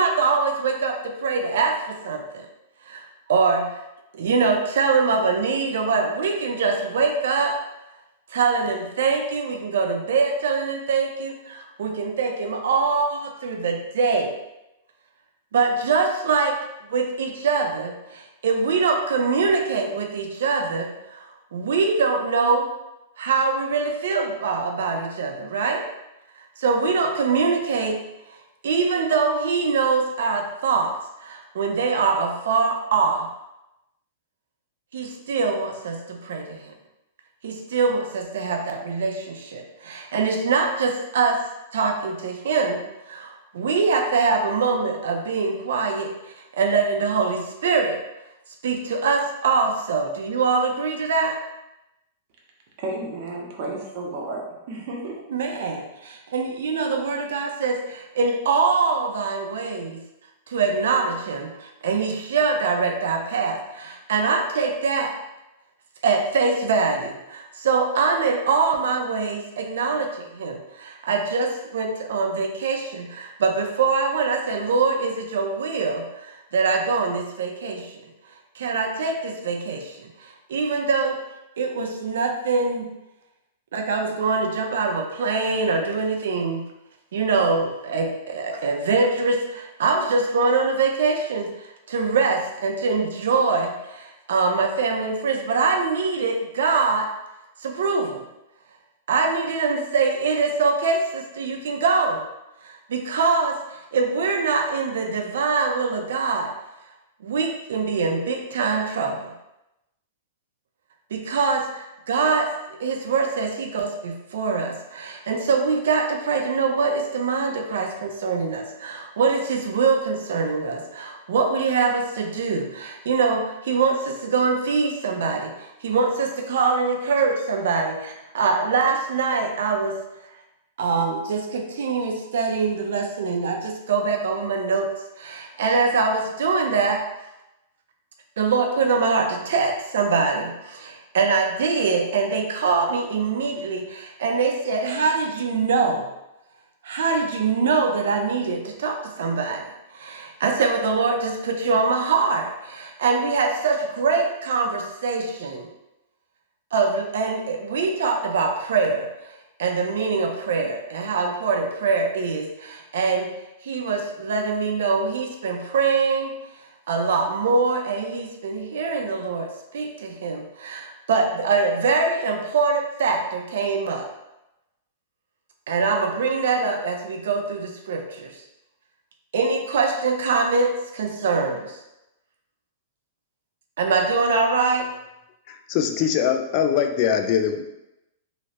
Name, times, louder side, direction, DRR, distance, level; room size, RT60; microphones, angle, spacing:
voice 1, 0.0-2.5 2.9-3.0 3.3-3.8 4.1-7.6 8.3-14.3 15.5-16.6 16.9-22.7 23.2-25.9 26.4-28.0 28.6-30.9 31.2-33.3 34.9-36.7 37.4-41.4 41.7-46.1 46.5-48.0 48.6-51.4 55.3-60.0 60.5-65.1 66.0-77.9 78.6-81.2 81.6-82.9 83.7-86.6 87.1-91.5 91.9-97.1 97.6-98.2 99.1-102.2 102.6-106.5 107.2-109.3 111.1-112.5 112.8-129.9 130.8-134.9 135.2-137.0 138.4-146.1 146.8-155.7 156.7-159.1 159.6-163.3 163.6-166.3 166.9-174.1 175.7-178.4 179.3-181.8 183.8-184.9, right 4 dB, 80° right, 3 dB, 0.5 m, -23 dB
voice 2, 52.8-55.2, right 2 dB, 50° right, -1 dB, 0.9 m, -32 dB
voice 3, 185.5-187.6, left 8 dB, 45° left, 7 dB, 0.3 m, -22 dB
3.1 x 3.0 x 2.9 m, 0.92 s
hypercardioid pair, 145°, 0 cm